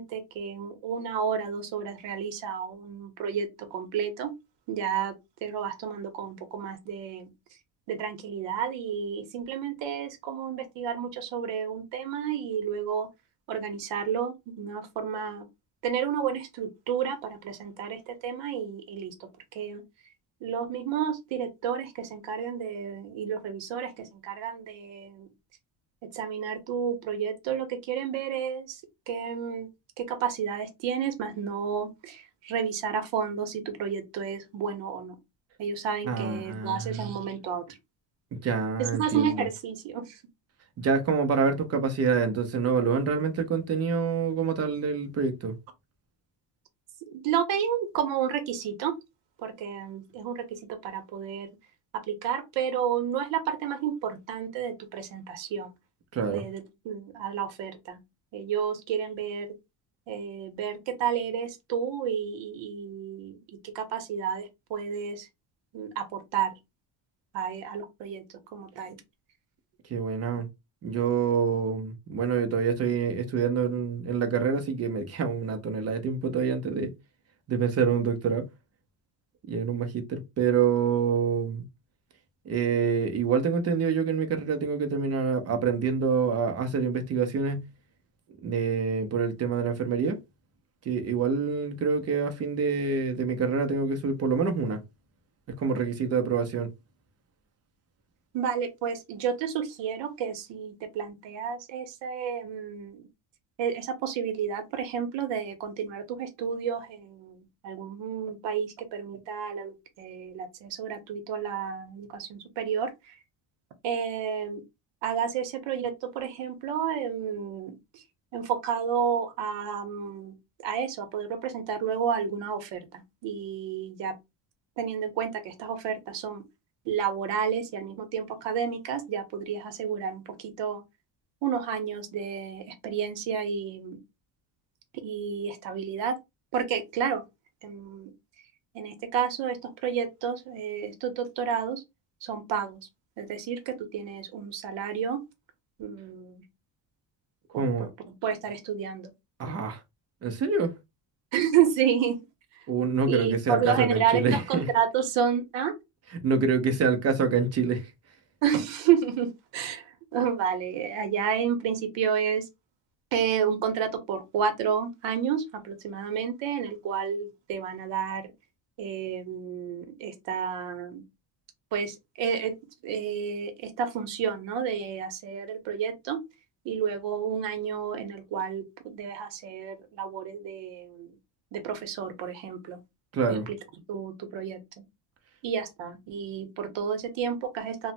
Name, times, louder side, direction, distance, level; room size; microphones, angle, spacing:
voice 1, 0.0-4.3 4.7-5.1 5.4-7.3 7.9-13.1 13.5-15.5 15.8-19.8 20.4-25.3 26.1-28.8 29.1-29.7 30.0-35.2 35.6-37.8 38.8-40.2 47.0-48.9 49.4-51.5 51.9-55.7 56.3-58.0 58.3-59.5 60.1-65.3 65.7-66.6 67.3-68.2 68.5-69.0 98.3-103.1 103.6-113.2 113.8-114.6 115.0-118.0 118.3-120.3 120.6-124.2 124.8-126.4 126.8-130.8 131.4-134.0 134.9-136.2 136.5-137.3 137.6-138.1 138.7-141.8 142.2-142.8 143.2-145.2 145.8-146.4 147.5-147.9 148.2-149.1 151.3-152.2 152.5-152.7 153.1-155.7 158.4-162.5 163.1-168.3 168.8-171.0 171.7-172.5 172.8-176.2 176.6-181.2 181.5-182.8 183.3-183.6 183.9-184.6 185.4-187.9, right 7 dB, 70° right, 0.8 m, -31 dB
voice 2, 36.1-37.1 38.3-39.5 40.8-45.5 56.1-56.5 69.9-70.5 70.8-76.9 77.5-78.5 79.5-81.7 82.5-87.7 88.4-90.2 90.8-94.8 95.5-96.7 147.5-147.9 149.4-149.8 150.2-150.7 152.7-154.7 156.2-157.9 183.1-183.5, right 5 dB, 35° right, 0.5 m, -26 dB
3.0 x 2.0 x 2.8 m
cardioid pair, 170°, 46 cm